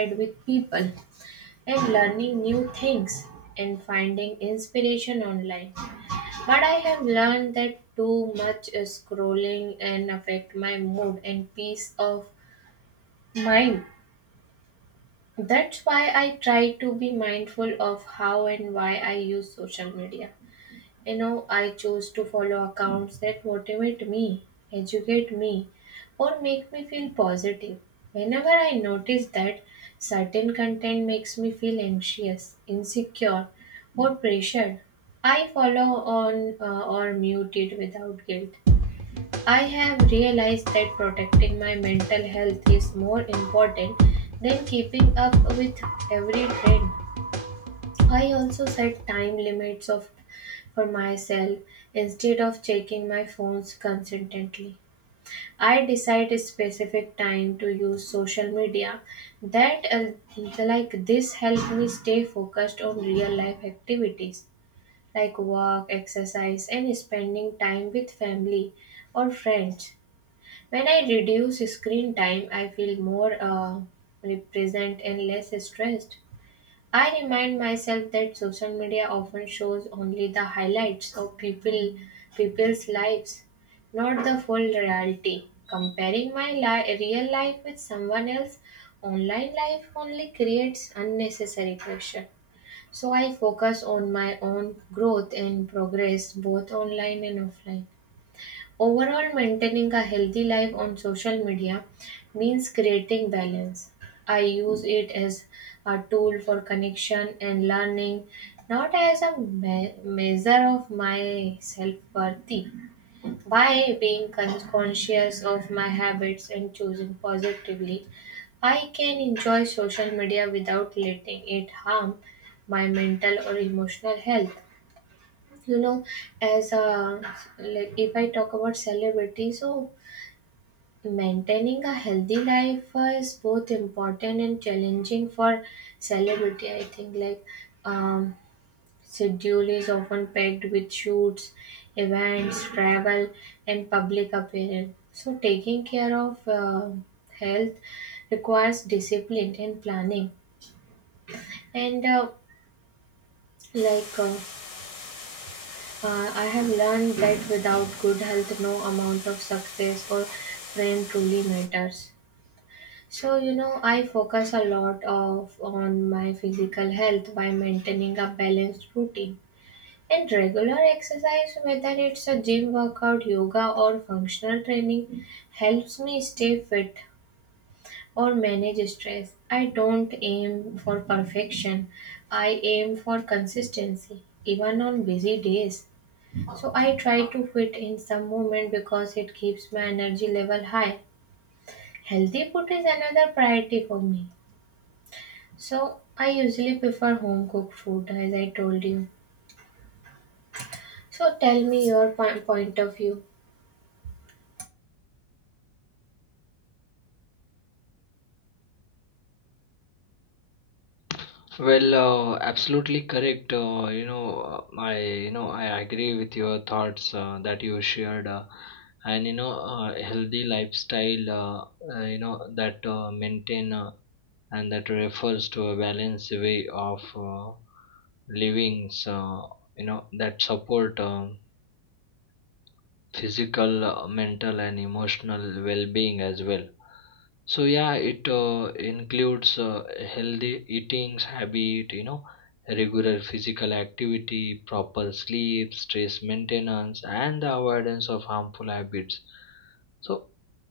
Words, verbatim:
with people and learning new things and finding inspiration online. But I have learned that too much scrolling and affect my mood and peace of mind. That's why I try to be mindful of how and why I use social media. You know, I choose to follow accounts that motivate me, educate me, or make me feel positive. Whenever I notice that certain content makes me feel anxious, insecure, or pressured, I follow on uh, or mute it without guilt. I have realized that protecting my mental health is more important than keeping up with every trend. I also set time limits of for myself instead of checking my phones consistently. I decide a specific time to use social media. That uh, like this help me stay focused on real life activities like work, exercise, and spending time with family or friends. When I reduce screen time, I feel more uh, present and less stressed. I remind myself that social media often shows only the highlights of people people's lives, not the full reality. Comparing my li- real life with someone else online life only creates unnecessary pressure. So I focus on my own growth and progress both online and offline. Overall, maintaining a healthy life on social media means creating balance. I use it as a tool for connection and learning, not as a me- measure of my self worth. By being con- conscious of my habits and choosing positively, I can enjoy social media without letting it harm my mental or emotional health. You know, as a like if I talk about celebrity, so maintaining a healthy life uh, is both important and challenging for celebrity. I think like um, schedule is often packed with shoots, events, travel, and public appearance. So taking care of uh, health requires discipline and planning. And uh, like uh, uh, I have learned that without good health, no amount of success or fame truly matters. So, you know, I focus a lot of on my physical health by maintaining a balanced routine. And regular exercise, whether it's a gym workout, yoga, or functional training, helps me stay fit or manage stress. I don't aim for perfection, I aim for consistency, even on busy days. So I try to fit in some movement because it keeps my energy level high. Healthy food is another priority for me. So I usually prefer home cooked food, as I told you. So tell me your po- point of view. Well, uh, absolutely correct. Uh, you know, uh, I you know I agree with your thoughts uh, that you shared, uh, and you know, uh, healthy lifestyle. Uh, uh, you know that uh, maintain uh, and that refers to a balanced way of uh, living. So you know that support um, physical, uh, mental, and emotional well-being as well. So yeah, it uh, includes uh, healthy eating habit, you know, regular physical activity, proper sleep, stress maintenance, and the avoidance of harmful habits. So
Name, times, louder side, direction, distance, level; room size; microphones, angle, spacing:
voice 1, 0.0-12.2 13.3-13.9 15.4-24.4 24.7-27.8 28.1-34.8 35.2-38.5 38.9-39.2 39.5-46.9 47.9-54.7 55.3-64.4 65.1-69.9 70.4-73.8 74.2-76.0 76.9-83.4 83.9-85.4 85.7-92.3 92.6-97.8 98.3-112.9 113.2-124.6 125.7-130.3 131.0-138.3 139.1-147.0 147.3-150.3 150.6-150.7 151.3-152.3 153.7-154.4 155.7-162.1 162.7-169.4 169.6-177.0 177.8-184.2 184.4-185.8 186.3-191.0 191.7-194.3 195.1-199.1 200.0-200.2 200.5-203.2, right 7 dB, 60° right, 1.3 m, -26 dB
sound 1, 38.7-48.9 49.2-49.3, right 4 dB, 35° right, 1.1 m, -21 dB
Small Waterfall (more distant approach), 153.8-161.7, left 4 dB, 80° left, 3.0 m, -41 dB
voice 2, 211.1-223.9 224.5-227.9 228.3-229.5 229.8-231.3 233.1-237.1 237.5-242.4 242.7-249.7 250.0-250.2, left 6 dB, 40° left, 0.9 m, -27 dB
9.7 x 6.1 x 4.3 m
omnidirectional pair, 1.9 m